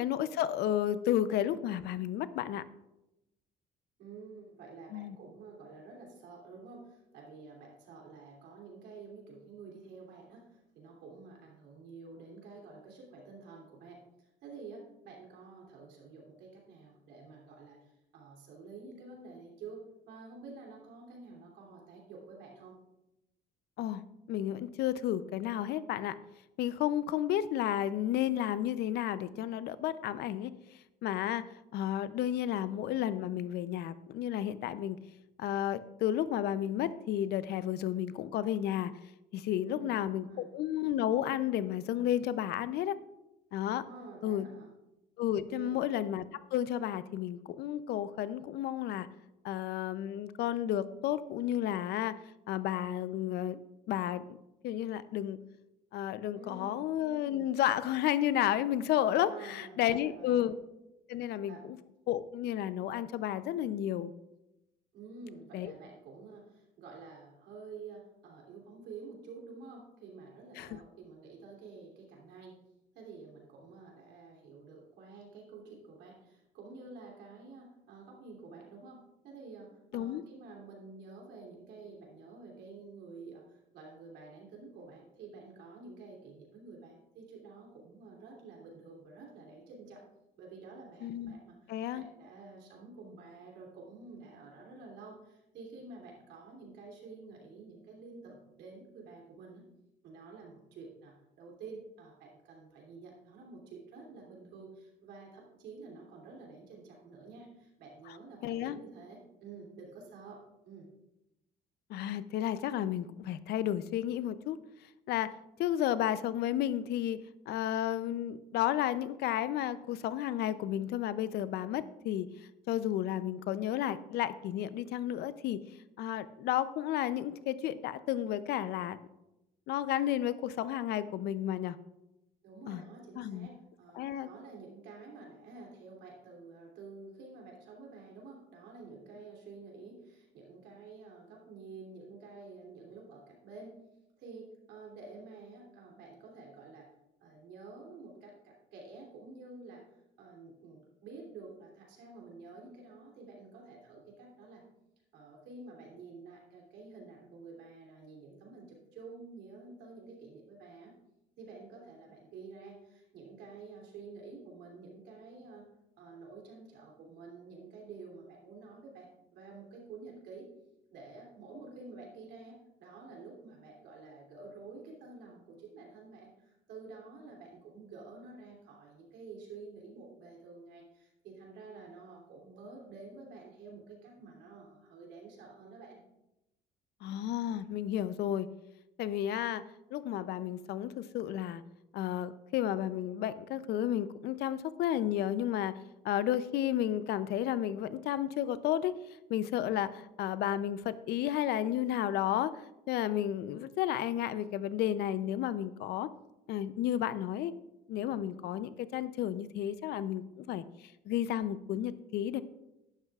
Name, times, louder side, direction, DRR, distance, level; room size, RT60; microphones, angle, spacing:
voice 1, 0.0-2.6 4.9-5.2 23.8-24.0 24.3-26.2 26.6-30.5 31.0-31.4 31.7-35.0 35.4-38.9 39.3-43.0 43.5-43.8 44.2-44.5 45.2-49.1 49.4-52.2 52.5-53.6 53.9-54.4 54.6-55.4 55.9-60.5 61.1-61.8 62.1-64.1 65.5-65.7 70.6-70.8 79.9-80.2 91.0-91.4 91.7-92.0 108.4-108.8 111.9-114.6 115.1-115.3 115.6-117.2 117.5-122.3 122.7-125.6 126.0-129.0 129.7-131.8 132.7-132.8 133.2-133.5 134.0-134.3 187.0-188.5 189.0-189.6 189.9-191.6 191.9-195.8 196.0-198.9 199.3-206.1 206.5-207.5 207.9-212.4, left 11 dB, 70° left, 15 dB, 0.5 m, -32 dB
voice 2, 4.0-22.8 39.6-40.5 43.8-44.7 45.5-45.8 56.3-56.8 59.3-60.5 61.2-61.7 64.9-72.6 72.9-90.0 90.4-99.6 100.0-110.9 132.4-143.7 144.2-146.9 147.2-149.8 150.2-154.6 155.1-160.9 161.4-165.7 166.0-170.5 170.9-186.0, right 4 dB, 85° right, -1 dB, 2.9 m, -50 dB
11.5 x 11.5 x 2.4 m, 0.91 s
cardioid pair, 110°, 17 cm